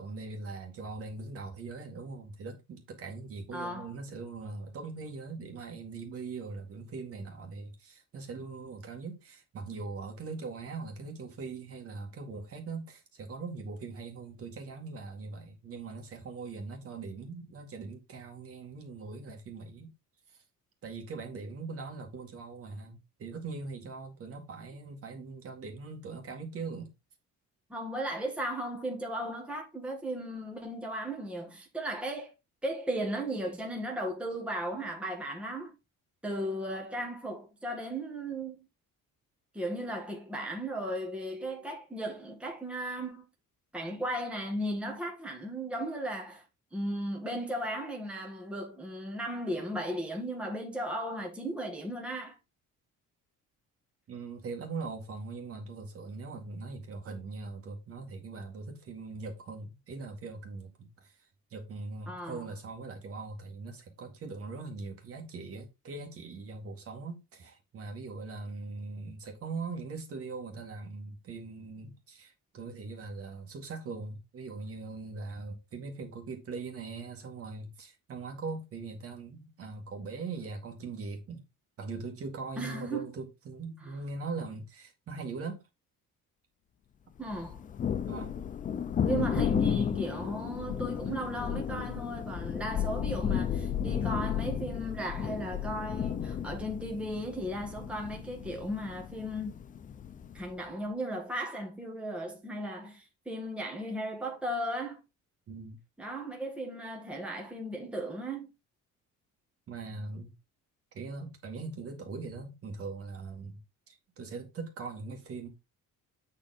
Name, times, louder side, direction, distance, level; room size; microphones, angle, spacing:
voice 1, 0.0-19.9 20.3-20.4 20.8-26.9 54.1-61.2 61.5-81.4 81.8-85.6 88.1-88.4 89.2-89.3 105.5-105.8 109.7-110.3 110.9-115.5, right 4 dB, 45° right, 2.1 m, -41 dB
voice 2, 3.5-3.9 27.7-32.3 32.6-35.7 36.2-38.6 39.5-43.2 43.7-46.4 46.7-52.4 62.1-62.4 82.6-83.1 87.2-87.6 89.1-99.6 100.3-105.0 106.0-108.5, right 1 dB, 5° right, 1.5 m, -36 dB
Thunder, 87.3-100.5, left 8 dB, 25° left, 0.4 m, -33 dB
8.5 x 4.4 x 4.2 m
cardioid pair, 170°, 32 cm